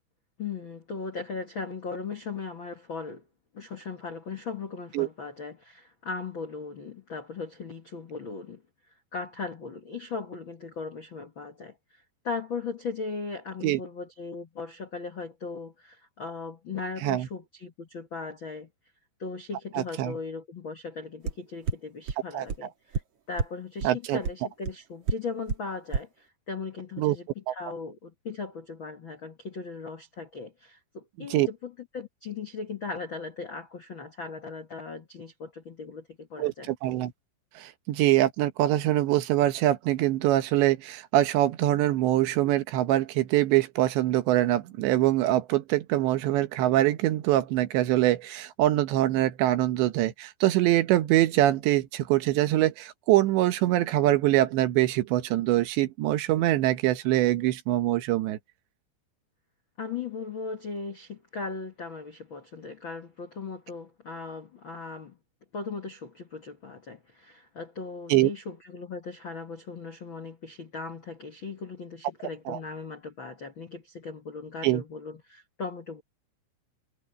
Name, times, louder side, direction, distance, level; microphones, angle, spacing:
voice 1, 0.4-3.2 3.5-8.6 9.1-18.7 19.2-23.0 23.3-36.7 59.8-65.2 65.5-76.0, left 4 dB, 75° left, 1.1 m, -38 dB
voice 2, 19.7-20.1 22.3-22.5 23.8-24.2 27.0-27.2 27.5-27.6 31.3-31.5 36.4-37.1 37.6-58.4 68.1-68.3 72.5-72.6 74.6-74.8, right 15 dB, 75° right, 3.3 m, -24 dB
sound 1, 21.3-21.4 21.7-21.8 22.1-22.2 22.5-22.6 22.9-23.0 23.4-23.5 23.8-23.9 24.2-24.3 24.6-24.7 25.1-25.2 25.5-25.6 25.9-26.0, right 5 dB, 50° right, 2.1 m, -26 dB
omnidirectional pair, 5.3 m